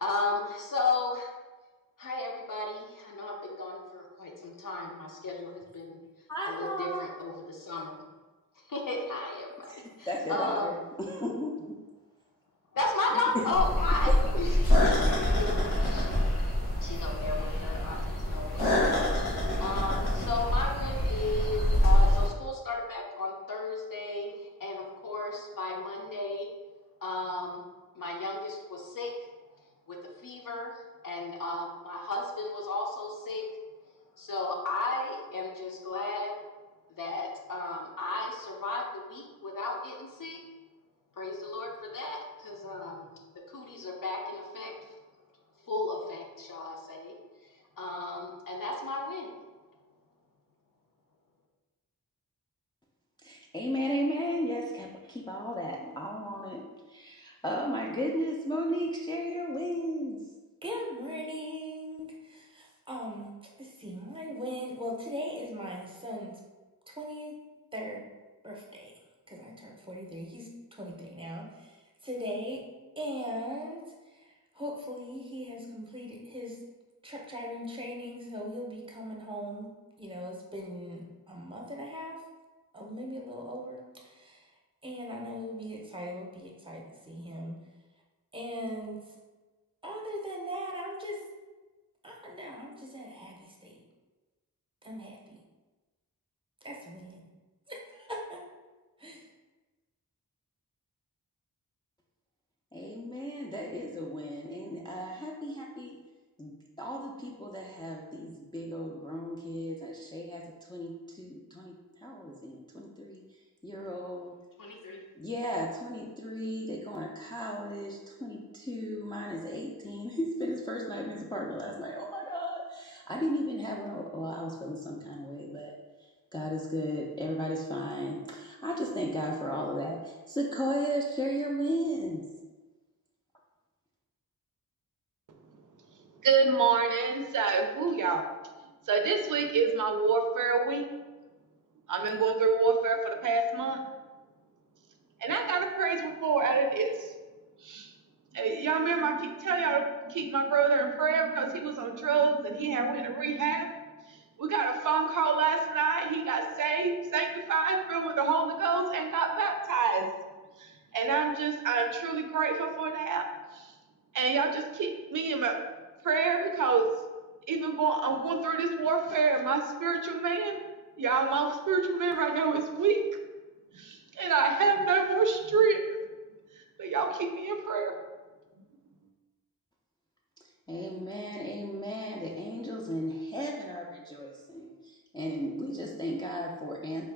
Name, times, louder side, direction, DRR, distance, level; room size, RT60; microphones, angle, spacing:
voice 1, 0.0-1.3 2.0-6.0 6.5-8.0 8.7-9.5 10.0-10.7 12.7-14.1 14.4-14.9 15.4-15.5 15.8-16.1 16.8-19.1 19.6-26.5 27.0-27.6 28.0-29.1 29.9-30.0 30.2-33.4 34.2-36.3 37.0-40.4 41.2-43.1 43.5-44.7 45.7-47.1 47.8-49.3 114.6-115.0, left 2 dB, 65° left, -1 dB, 0.6 m, -34 dB
voice 2, 6.3-7.0 9.7-11.8 13.1-13.5 14.1-14.3 53.2-60.2 102.7-106.0 106.4-111.7 112.0-113.2 113.6-114.3 115.2-125.7 126.3-132.2 180.7-187.1, equal, 15° left, -2 dB, 0.4 m, -35 dB
sound 1, 13.5-22.3, left 1 dB, 85° left, 1.1 m, -26 dB
voice 3, 60.6-63.3 63.6-66.4 66.9-67.3 67.7-68.0 68.4-68.9 69.3-72.6 73.0-76.6 77.0-79.7 80.0-82.2 82.7-84.5 84.8-87.6 88.3-89.2 89.8-91.2 92.0-93.8 94.8-95.4 96.6-97.2 97.7-98.4 99.0-99.3, equal, 15° right, -1 dB, 0.7 m, -40 dB
voice 4, 136.2-138.2 138.9-140.8 141.9-143.8 145.2-147.1 147.6-147.9 148.3-153.7 154.4-160.1 160.6-163.2 163.5-163.7 164.1-165.6 166.0-166.9 167.5-170.6 171.0-173.0 173.7-176.0 176.8-177.9, right 5 dB, 60° right, 6 dB, 0.5 m, -27 dB
3.7 x 2.3 x 3.4 m, 1.2 s
wide cardioid pair, 65°, 36 cm